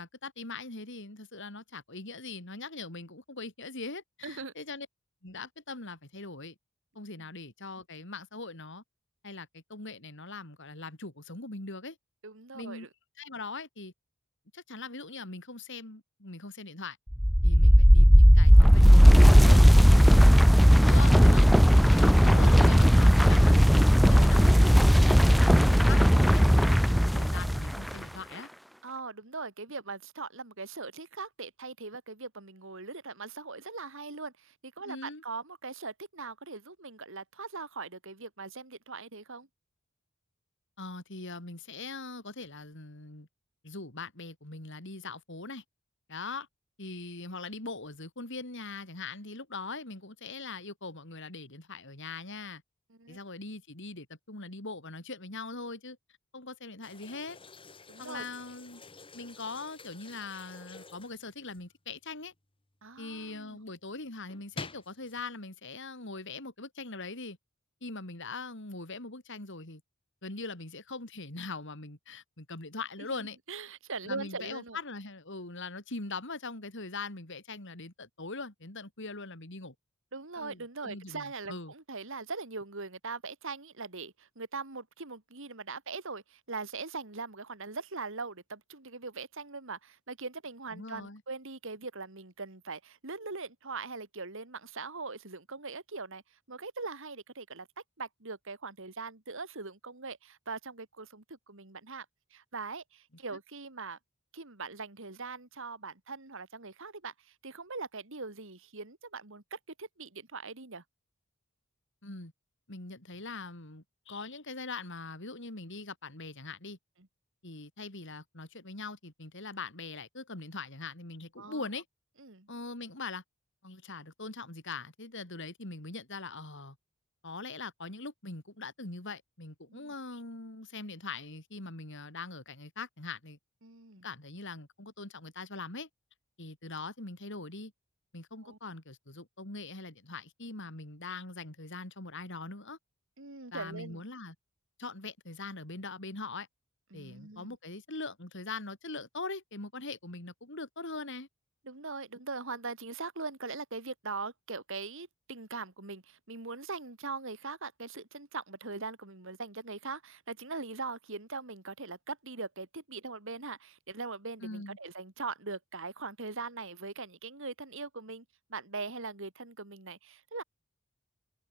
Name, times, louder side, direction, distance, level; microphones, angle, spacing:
voice 1, 0.0-4.9 5.2-6.5 6.9-8.8 9.2-12.0 12.5-12.9 13.2-13.9 14.5-17.0 17.4-20.2 20.8-23.6 24.0-28.5 34.8-35.2 40.8-43.3 43.6-45.6 46.1-46.5 46.8-52.6 53.1-56.0 56.3-57.4 58.0-58.8 59.1-62.3 63.0-67.4 67.8-69.8 70.2-73.4 74.0-79.7 80.4-81.7 90.7-91.2 112.0-112.3 112.7-116.8 117.4-121.8 122.5-123.2 123.6-126.8 127.2-133.4 134.0-135.9 136.4-137.7 138.1-142.8 143.5-144.3 144.8-146.5 146.9-151.3 164.4-164.8, left 3 dB, 60° left, 4.5 m, -41 dB
voice 2, 4.2-4.5 12.2-12.9 24.1-24.6 28.8-39.5 52.9-53.2 57.9-58.2 62.8-63.6 73.2-74.8 80.1-96.2 96.5-97.7 98.0-102.1 102.3-104.0 104.3-107.1 107.4-110.8 121.4-121.7 122.2-122.5 129.7-129.9 133.6-134.1 138.4-138.6 143.2-144.0 146.9-147.6 151.6-168.2 168.5-170.4, right 4 dB, 65° right, 2.7 m, -41 dB
sound 1, 17.1-27.9, equal, ahead, 0.5 m, -17 dB
sound 2, 56.8-61.8 64.3-65.2, left 3 dB, 25° left, 2.8 m, -48 dB
head